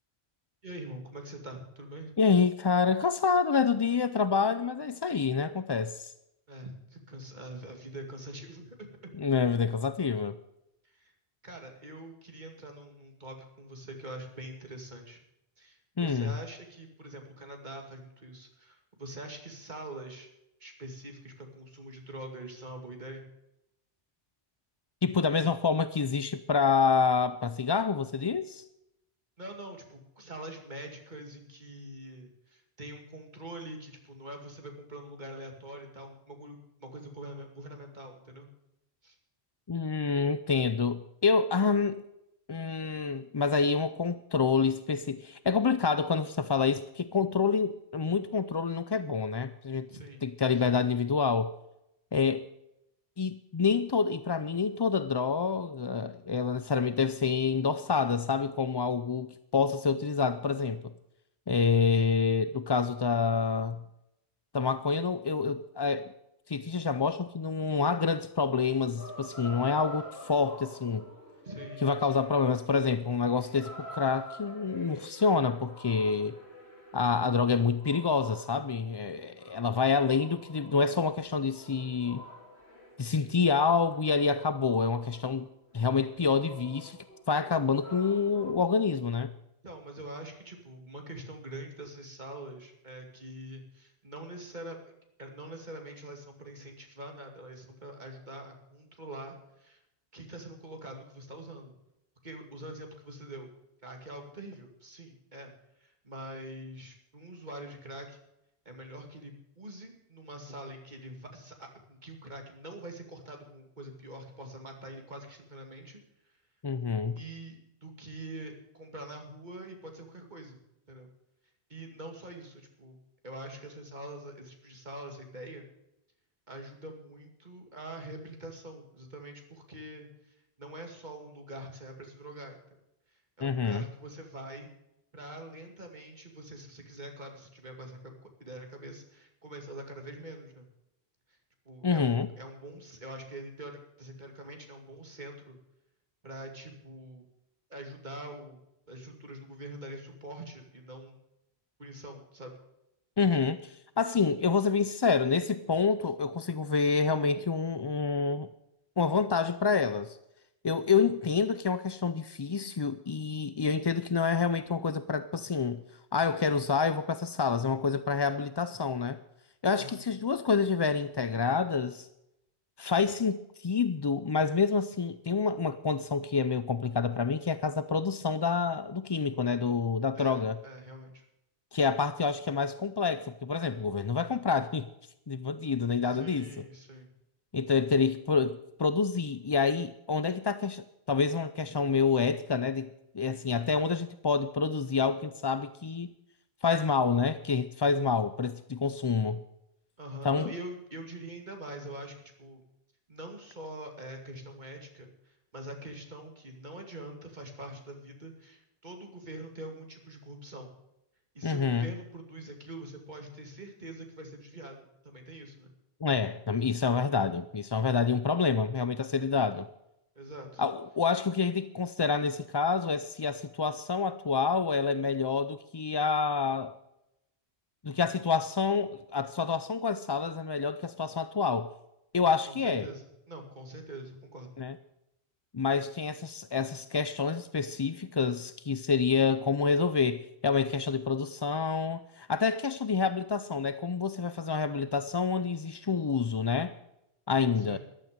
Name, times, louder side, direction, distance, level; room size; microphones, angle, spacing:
voice 1, 0.6-2.1 6.5-9.1 10.8-11.1 11.4-15.2 15.6-20.3 20.6-23.3 29.4-38.5 39.0-39.2 49.9-50.2 50.5-50.6 71.4-72.2 89.6-94.8 95.2-99.8 100.1-101.7 102.2-103.5 103.8-105.5 105.8-108.2 108.7-116.0 117.2-120.6 120.9-121.1 121.7-123.0 123.2-125.6 126.5-130.1 130.6-132.6 133.4-134.7 135.1-138.1 138.4-140.7 141.7-145.6 146.2-147.3 147.7-148.6 148.9-151.2 151.8-152.6 169.7-170.0 180.1-181.2 186.0-187.1 200.0-202.6 203.1-210.7 211.3-214.8 215.0-215.7 220.2-220.6 232.4-234.5 247.6-247.8, right 1 dB, 45° right, 2.5 m, -44 dB
voice 2, 2.2-6.1 9.1-10.3 16.0-16.4 25.0-28.6 39.7-42.0 42.5-49.9 50.2-51.5 52.1-52.4 53.2-60.9 61.5-63.8 64.5-66.1 66.5-71.1 71.8-76.4 76.9-82.2 83.0-85.5 85.7-87.0 87.3-89.3 116.6-117.2 133.4-133.8 141.8-142.3 153.2-158.5 159.0-160.2 160.6-165.8 166.1-169.2 169.6-172.1 172.8-180.6 181.7-184.9 185.3-186.5 187.5-192.9 193.1-196.1 196.6-199.4 200.2-200.5 211.4-211.9 216.0-219.7 220.6-226.8 227.8-231.7 232.1-232.9 234.6-234.8 235.5-246.7 247.3-247.8, left 5 dB, 40° left, 0.3 m, -27 dB
sound 1, 69.0-85.5 85.7-88.5, equal, 70° left, 4.1 m, -48 dB
14.0 x 12.5 x 5.1 m
omnidirectional pair, 1.1 m